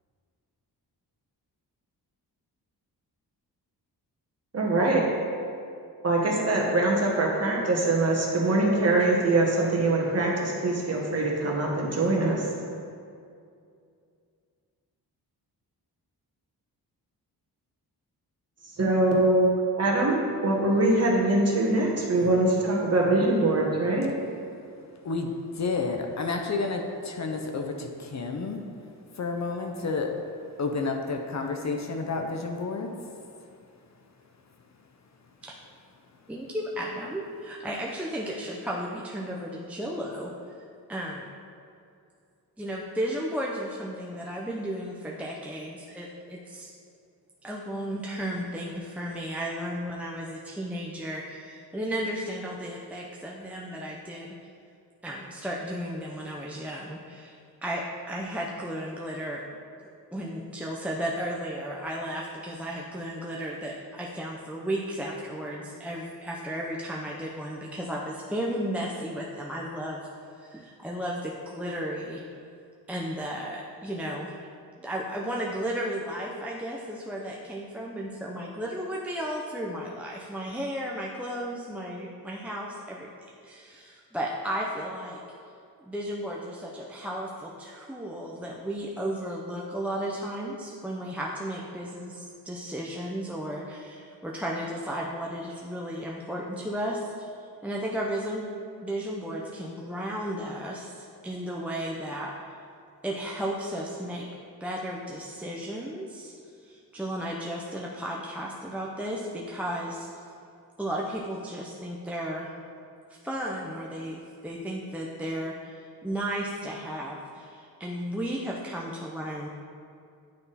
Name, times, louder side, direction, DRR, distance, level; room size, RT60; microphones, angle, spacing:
voice 1, 4.5-5.0 6.0-12.4 18.8-19.5 19.8-20.2 20.4-24.1, right 2 dB, 40° right, -2 dB, 1.3 m, -23 dB
voice 2, 25.0-28.6 29.2-30.2 30.6-33.0, left 4 dB, 45° left, 4 dB, 0.6 m, -30 dB
voice 3, 36.3-40.3 40.9-41.3 42.6-46.7 47.4-54.4 55.0-57.4 57.6-59.4 59.8-70.0 70.4-72.2 72.9-74.5 74.8-85.2 85.8-97.3 97.6-98.5 98.8-102.3 103.0-104.3 104.6-106.3 106.6-110.1 110.8-112.5 113.1-119.5, equal, 5° right, -4 dB, 0.6 m, -34 dB
9.3 x 3.6 x 4.1 m, 2.4 s
cardioid pair, 85°, 40 cm